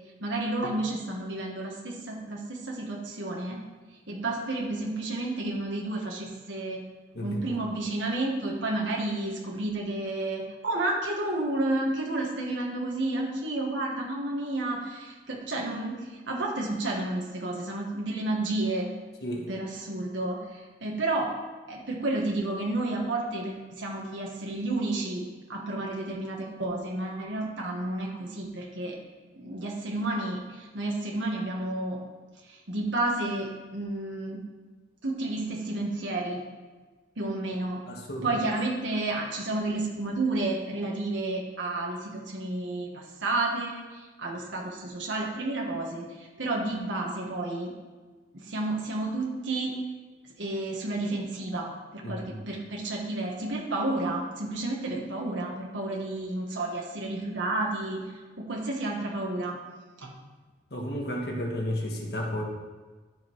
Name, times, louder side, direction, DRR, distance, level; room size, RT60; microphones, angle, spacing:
voice 1, 0.2-3.6 4.1-6.8 7.2-18.9 19.5-21.3 21.7-28.9 29.3-32.0 32.4-34.4 35.0-36.4 37.2-37.8 38.2-47.7 48.3-49.7 50.4-59.6 60.0-60.1, right 2 dB, 90° right, -2 dB, 1.6 m, -31 dB
voice 2, 7.1-7.6 19.2-19.5 37.9-38.4 52.0-52.3 60.7-62.4, equal, 60° left, -1 dB, 1.6 m, -32 dB
12.0 x 5.4 x 4.7 m, 1.3 s
head